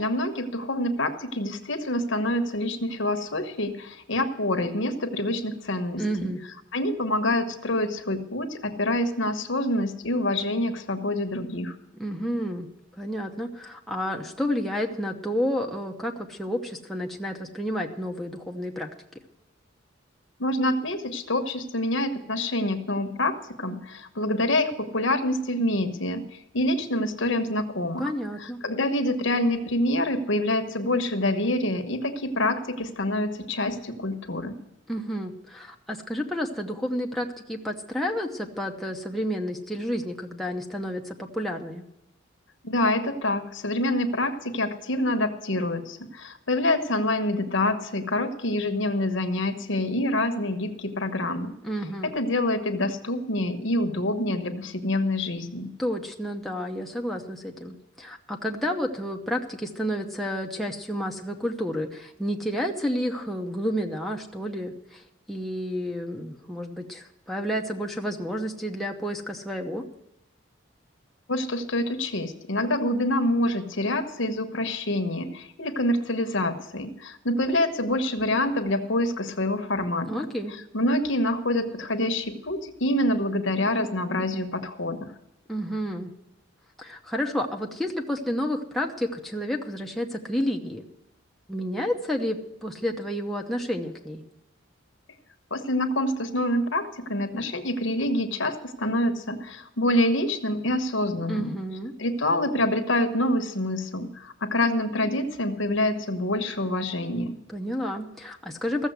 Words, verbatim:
Для многих духовные практики действительно становятся личной философией и опорой вместо привычных ценностей. Мгм. Они помогают строить свой путь, опираясь на осознанность и уважение к свободе других. Мгм. Понятно. А что влияет на то, э, как вообще общество начинает воспринимать новые духовные практики? Можно отметить, что общество меняет отношение к новым практикам благодаря их популярности в медиа и личным историям знакомых. Понятно. Когда видят реальные примеры, появляется больше доверия, и такие практики становятся частью культуры. Мгм. А скажи, пожалуйста, духовные практики подстраиваются под э, современный стиль жизни, когда они становятся популярны? Да, это так. Современные практики активно адаптируются. Появляются онлайн-медитации, короткие ежедневные занятия и разные гибкие программы. Мгм. Это делает их доступнее и удобнее для повседневной жизни. Точно, да, я согласна с этим. А когда вот э, практики становятся частью массовой культуры, не теряется ли их э, глубина, что ли? И, м, может быть, появляется больше возможностей для поиска своего? Вот что стоит учесть. Иногда глубина может теряться из-за упрощения или коммерциализации, но появляется больше вариантов для поиска своего формата. Окей. Многие находят подходящий путь именно благодаря разнообразию подходов. Мгм. Хорошо, а вот если после новых практик человек возвращается к религии, меняется ли после этого его отношение к ней? После знакомства с новыми практиками отношение к религии часто становится более личным и осознанным. Мгм. Ритуалы приобретают новый смысл, а к разным традициям появляется больше уважения. Поняла. А скажи,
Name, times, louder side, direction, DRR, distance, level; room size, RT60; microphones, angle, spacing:
voice 1, 0.0-6.0 6.7-11.8 20.4-28.1 28.4-34.6 42.6-51.5 52.0-55.7 71.3-80.3 80.7-85.1 95.5-101.5 102.0-107.3, left 1 dB, 65° left, 7 dB, 1.2 m, -26 dB
voice 2, 6.0-6.4 11.9-12.7 13.0-18.9 28.0-28.6 34.9-41.8 51.6-52.1 55.8-69.8 80.1-80.5 85.5-86.1 86.8-90.8 91.5-94.2 101.3-101.9 107.5-108.9, equal, ahead, 0 dB, 0.8 m, -30 dB
15.0 x 7.1 x 8.0 m, 0.86 s
head